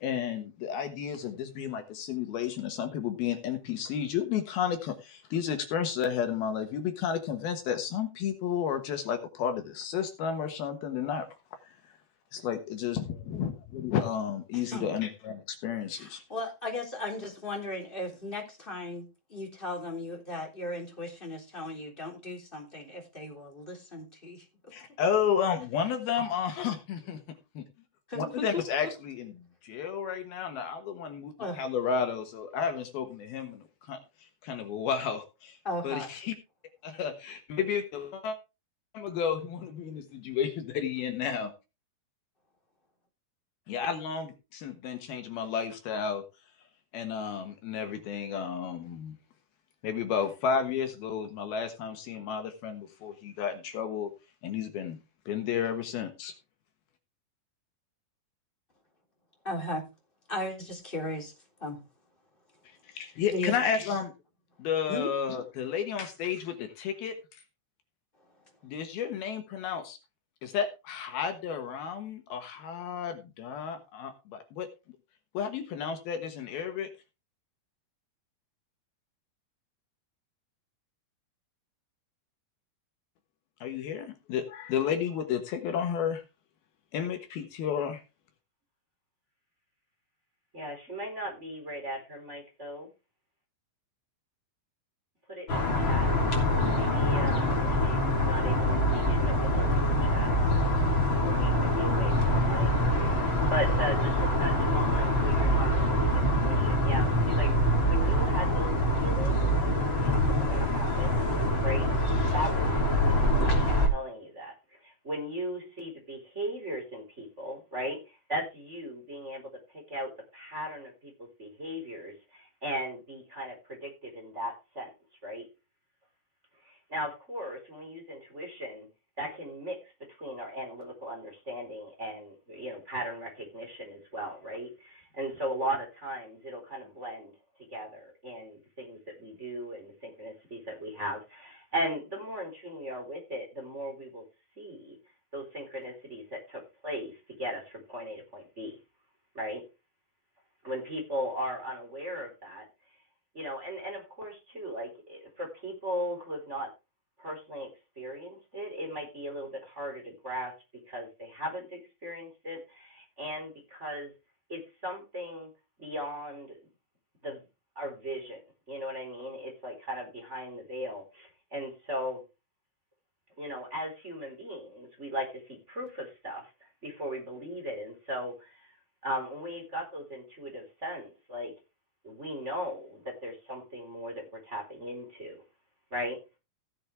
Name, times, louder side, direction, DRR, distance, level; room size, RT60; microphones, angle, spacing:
voice 1, 0.0-11.3 12.3-16.2 24.7-27.2 27.6-27.7 28.2-29.3 29.6-34.0 34.4-35.6 35.8-36.3 36.8-38.4 38.9-41.5 43.7-46.2 46.9-49.2 49.8-54.1 54.4-55.0 55.3-56.3 62.9-64.1 64.6-67.2 68.6-70.0 70.4-74.7 75.3-76.9 83.6-86.2 86.9-88.0, left 7 dB, 75° left, 6 dB, 3.1 m, -32 dB
voice 2, 14.5-14.9 15.9-24.4 28.1-28.6 31.4-31.6 35.6-36.1 59.4-59.8 60.3-61.3 61.6-61.8 63.3-63.5 64.9-65.1, left 2 dB, 15° left, 1 dB, 3.3 m, -36 dB
voice 3, 90.5-92.9 95.3-96.1 96.7-100.3 101.2-111.2 111.6-111.9 112.3-119.4 119.7-124.9 125.2-125.5 126.6-128.9 129.2-129.9 130.2-137.3 137.7-144.2 144.6-145.0 145.3-148.8 149.3-149.6 150.6-152.6 153.3-156.7 157.2-157.7 158.0-160.5 160.9-164.1 164.5-165.5 165.8-166.6 167.2-167.4 167.8-168.4 168.7-172.2 173.4-176.5 176.8-178.7 179.0-181.5 182.0-185.4 185.9-186.2, equal, 15° right, 1 dB, 4.4 m, -37 dB
sound 1, 95.5-113.9, equal, 30° left, 3.5 m, -25 dB
16.5 x 7.7 x 3.5 m, 0.28 s
omnidirectional pair, 4.6 m